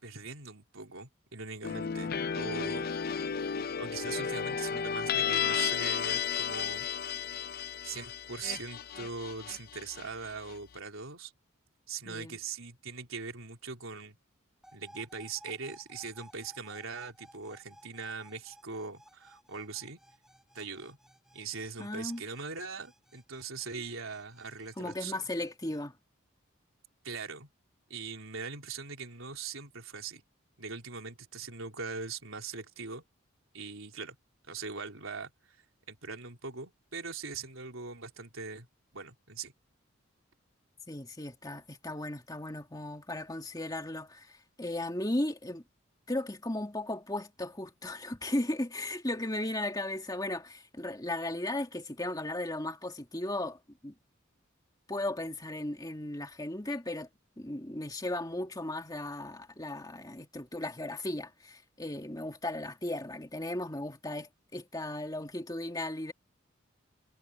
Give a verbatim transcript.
perdiendo un poco, irónicamente. O, o quizás últimamente se nota más de que no soy como cien por ciento desinteresada o para todos, sino de Mm. que sí tiene que ver mucho con de qué país eres, y si es de un país que me agrada, tipo Argentina, México o algo así, te ayudo. Y si es de un país Ah, que no me agrada, entonces ahí ya arreglaste como que es más solo. selectiva. Claro, y me da la impresión de que no siempre fue así, de que últimamente está siendo cada vez más selectivo, y claro, entonces igual va empeorando un poco, pero sigue siendo algo bastante bueno en sí. Sí, sí, está, está bueno, está bueno como para considerarlo. Eh, a mí eh, creo que es como un poco opuesto justo lo que, lo que me viene a la cabeza. Bueno, re- la realidad es que si tengo que hablar de lo más positivo, puedo pensar en, en la gente, pero me lleva mucho más la, la estructura, la geografía. Eh, me gusta la tierra que tenemos, me gusta est- esta longitudinalidad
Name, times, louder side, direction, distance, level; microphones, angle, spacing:
voice 1, 0.0-2.9 3.5-6.9 7.8-11.3 11.9-14.2 14.7-20.0 20.5-21.0 21.3-25.3 27.0-27.5 27.9-30.2 30.6-33.0 33.5-34.2 34.5-35.6 35.9-38.7 38.9-39.5, right 4 dB, 85° right, 3.8 m, -41 dB
sound 1, 1.6-10.5, left 7 dB, 45° left, 0.5 m, -33 dB
voice 2, 12.1-12.4 21.8-22.2 24.8-26.0 40.9-45.6 46.1-53.9 54.9-57.1 57.4-66.1, left 1 dB, 20° left, 2.0 m, -36 dB
sound 2, 14.6-25.8, right 1 dB, ahead, 3.7 m, -58 dB
head